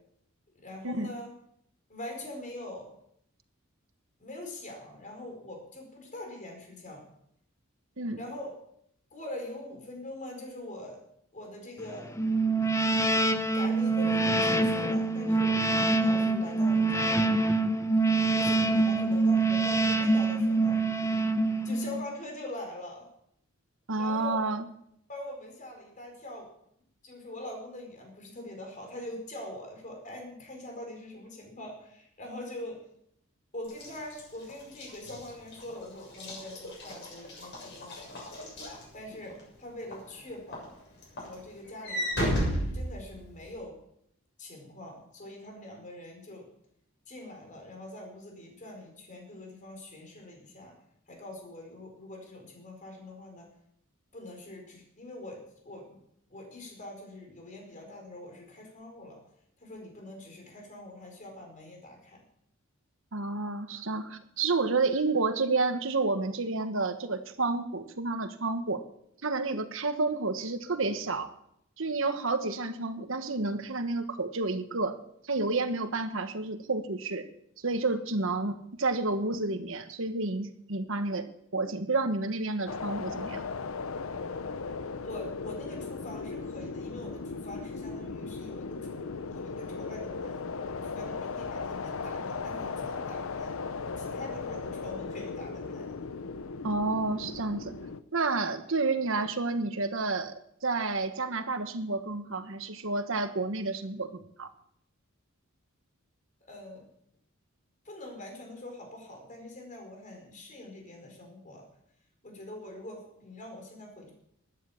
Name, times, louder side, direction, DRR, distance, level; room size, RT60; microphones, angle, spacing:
voice 1, 0.6-1.3 1.9-2.9 4.2-7.0 8.2-8.6 9.1-11.0 11.3-12.1 13.5-15.6 15.9-17.2 18.3-20.8 21.6-23.1 24.0-24.5 25.1-26.5 27.0-32.8 33.5-38.4 38.9-40.7 41.2-42.1 42.7-43.8 44.4-46.5 47.1-50.7 51.1-53.5 54.1-56.0 56.3-59.2 59.6-62.2 85.0-90.5 90.7-93.5 93.8-96.0 98.9-99.0 106.5-106.8 107.8-111.7 112.2-114.1, left 1 dB, 40° left, 1 dB, 4.8 m, -43 dB
sound 1, 12.2-22.1, right 2 dB, 15° left, 0.8 m, -25 dB
voice 2, 23.9-24.7 63.1-68.8 69.2-71.3 71.8-75.0 75.3-77.3 77.6-81.3 81.5-83.4 96.6-97.8 98.1-100.3 100.6-104.5, right 3 dB, 70° right, 8 dB, 1.3 m, -30 dB
Walk footsteps / Slam, 33.7-39.4 39.9-40.2 40.5-43.5, equal, 55° left, 7.2 m, -34 dB
sound 2, 82.7-98.0, left 4 dB, 75° left, 0.7 m, -37 dB
13.0 x 11.0 x 7.3 m, 0.72 s
head